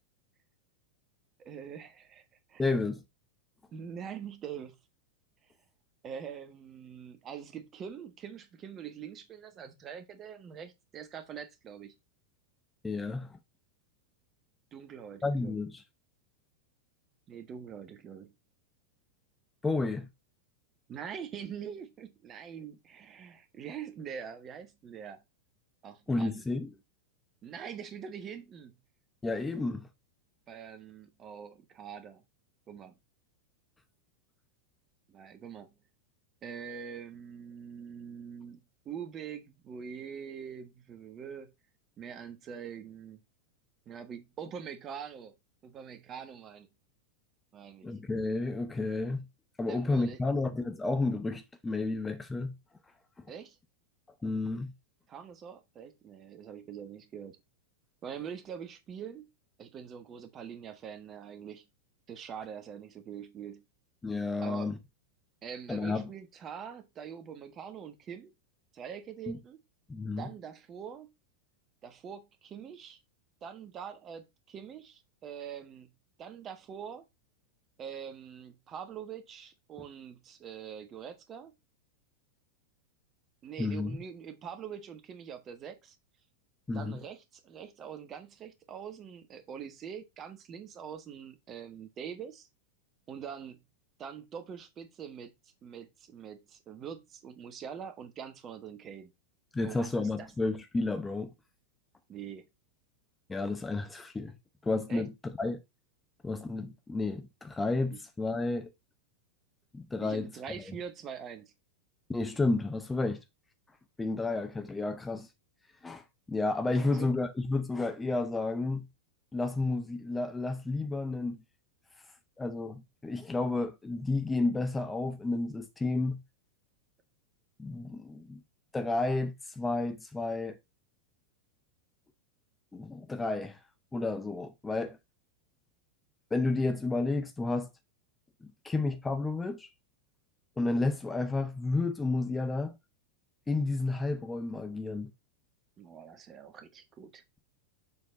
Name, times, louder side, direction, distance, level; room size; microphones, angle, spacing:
voice 1, 1.4-2.7 3.7-4.8 6.0-11.9 14.7-15.6 17.3-18.3 20.9-25.2 25.8-26.4 27.4-28.7 30.5-32.2 32.7-33.0 35.1-35.8 36.4-41.5 42.0-43.2 43.9-45.3 45.6-46.7 47.5-47.9 49.7-50.2 53.3-53.6 55.1-57.4 58.0-59.3 59.6-61.6 62.1-63.6 64.4-64.7 65.4-68.3 68.7-69.6 70.2-71.1 71.8-73.0 73.4-75.9 76.2-77.0 77.8-81.5 83.4-86.0 86.7-92.5 93.1-93.6 94.0-95.3 95.6-99.1 99.6-100.3 102.1-102.4 104.9-105.1 107.9-108.0 110.0-111.5 116.8-117.1 145.8-147.2, right 7 dB, 30° right, 1.2 m, -44 dB
voice 2, 2.6-3.0 12.8-13.3 15.2-15.8 19.6-20.1 26.1-26.7 29.2-29.9 47.8-49.3 49.6-52.6 54.2-54.7 64.0-64.7 65.7-66.1 69.3-69.4 69.9-70.3 83.6-84.0 86.7-87.0 99.5-101.3 103.3-104.3 104.6-105.6 106.2-108.7 109.7-110.3 112.1-113.2 114.0-115.3 115.8-118.9 119.3-121.4 122.4-126.2 127.6-128.4 128.7-130.6 132.7-133.6 133.9-135.0 136.3-137.7 138.4-139.7 140.6-142.8 143.5-145.1, left 3 dB, 10° left, 0.7 m, -31 dB
7.0 x 4.3 x 3.9 m
figure-of-eight pair, 90°, 0 cm